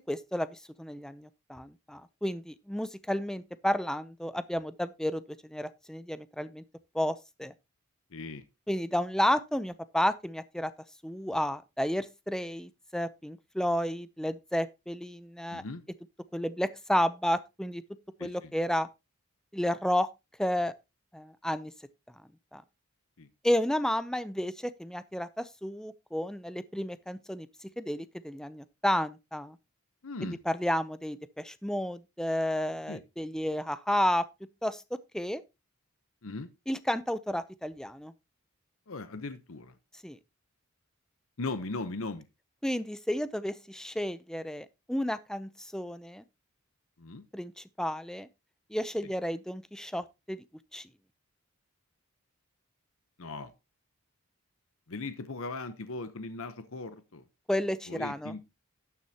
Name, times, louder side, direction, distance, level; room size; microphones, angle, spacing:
voice 1, 0.1-5.2 5.5-6.6 6.9-7.5 8.7-10.7 11.0-15.6 16.3-17.8 18.2-18.9 19.5-20.1 20.4-20.7 21.1-21.7 22.5-22.6 23.4-27.5 27.8-29.6 30.2-34.3 34.6-34.8 35.1-35.4 36.7-38.1 40.0-40.2 42.6-46.2 47.3-48.3 48.7-50.4 50.7-50.9 57.5-58.3, equal, 5° left, 0.5 m, -31 dB
voice 2, 8.1-8.4 15.5-15.8 18.2-18.5 23.2-23.3 30.0-30.4 32.9-33.0 36.2-36.5 38.9-39.7 41.4-42.3 47.0-47.2 49.0-49.1 53.2-53.5 54.9-57.2 57.9-58.4, left 3 dB, 70° left, 0.9 m, -38 dB
12.0 x 9.5 x 2.8 m
head